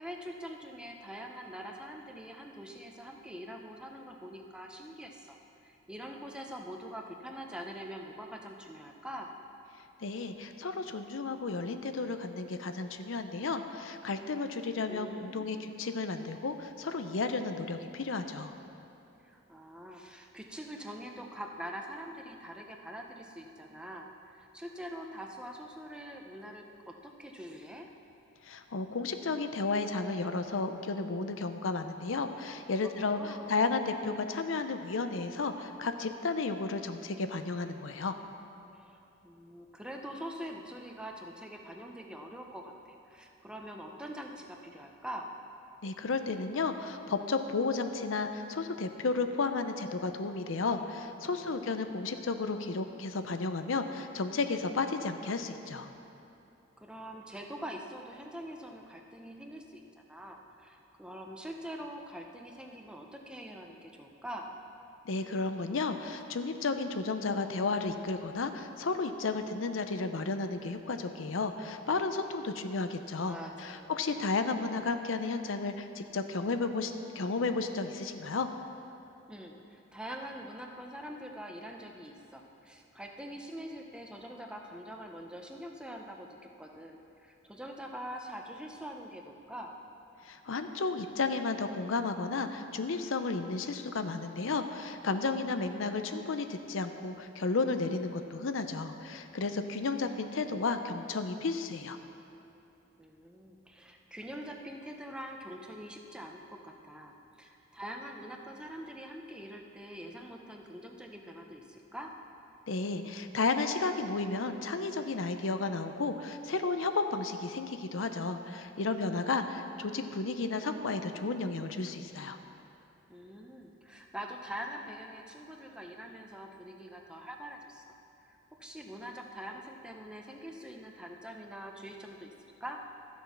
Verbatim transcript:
해외 출장 중에 다양한 나라 사람들이 한 도시에서 함께 일하고 사는 걸 보니까 신기했어. 이런 곳에서 모두가 불편하지 않으려면 뭐가 가장 중요할까? 네, 서로 존중하고 열린 태도를 갖는 게 가장 중요한데요. 갈등을 줄이려면 공동의 규칙을 만들고 서로 이해하려는 노력이 필요하죠. 아, 규칙을 정해도 각 나라 사람들이 다르게 받아들일 수 있잖아. 실제로 다수와 소수의 문화를 어떻게 조율해? 어, 공식적인 대화의 장을 열어서 의견을 모으는 경우가 많은데요. 예를 들어, 다양한 대표가 참여하는 위원회에서 각 집단의 요구를 정책에 반영하는 거예요. 음, 그래도 소수의 목소리가 정책에 반영되기 어려울 것 같아. 그러면 어떤 장치가 필요할까? 네, 그럴 때는요, 법적 보호장치나 소수 대표를 포함하는 제도가 도움이 돼요. 소수 의견을 공식적으로 기록해서 반영하면 정책에서 빠지지 않게 할 수 있죠. 그럼 제도가 있어도 현장에서는 갈등이 생길 수 있잖아. 그럼 실제로 갈등이 생기면 어떻게 해결하는 게 좋을까? 네, 그런 건요, 중립적인 조정자가 대화를 이끌거나 서로 입장을 듣는 자리를 마련하는 게 효과적이에요. 빠른 소통도 중요하겠죠. 맞아. 혹시 다양한 문화가 함께하는 현장을 직접 경험해 보신, 경험해 보신 적 있으신가요? 음, 다양한 문화권 사람들과 일한 적이 있어. 갈등이 심해질 때 조정자가 감정을 먼저 신경 써야 한다고 느꼈거든. 조정자가 자주 실수하는 게 뭘까? 한쪽 입장에만 더 공감하거나 중립성을 잇는 실수가 많은데요. 감정이나 맥락을 충분히 듣지 않고 결론을 내리는 것도 흔하죠. 그래서 균형 잡힌 태도와 경청이 필수예요. 음, 균형 잡힌 태도랑 경청이 쉽지 않을 것 같아. 다양한 문화권 사람들이 함께 일할 때 예상 못한 긍정적인 변화도 있을까? 네, 다양한 시각이 모이면 창의적인 아이디어가 나오고 새로운 협업 방식이 생기기도 하죠. 이런 변화가 조직 분위기나 성과에 더 좋은 영향을 줄 수 있어요. 음, 나도 다양한 배경의 친구들과 일하면서 분위기가 더 활발해졌어. 혹시 문화적 다양성 때문에 생길 수 있는 단점이나 주의점도 있을까?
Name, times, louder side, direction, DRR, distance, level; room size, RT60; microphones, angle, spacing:
voice 1, 0.0-9.3 14.9-15.7 19.2-27.9 32.8-33.5 38.7-45.3 51.3-52.0 56.8-64.5 73.2-74.3 79.3-89.7 95.2-96.0 103.0-112.1 123.1-127.8 128.2-132.3 132.6-132.8, equal, 5° right, 1 dB, 0.8 m, -44 dB
voice 2, 10.0-18.5 28.4-38.2 45.8-55.9 65.0-78.5 90.2-102.0 112.7-122.4, left 3 dB, 90° left, 8 dB, 0.6 m, -33 dB
12.5 x 7.2 x 5.8 m, 2.9 s
head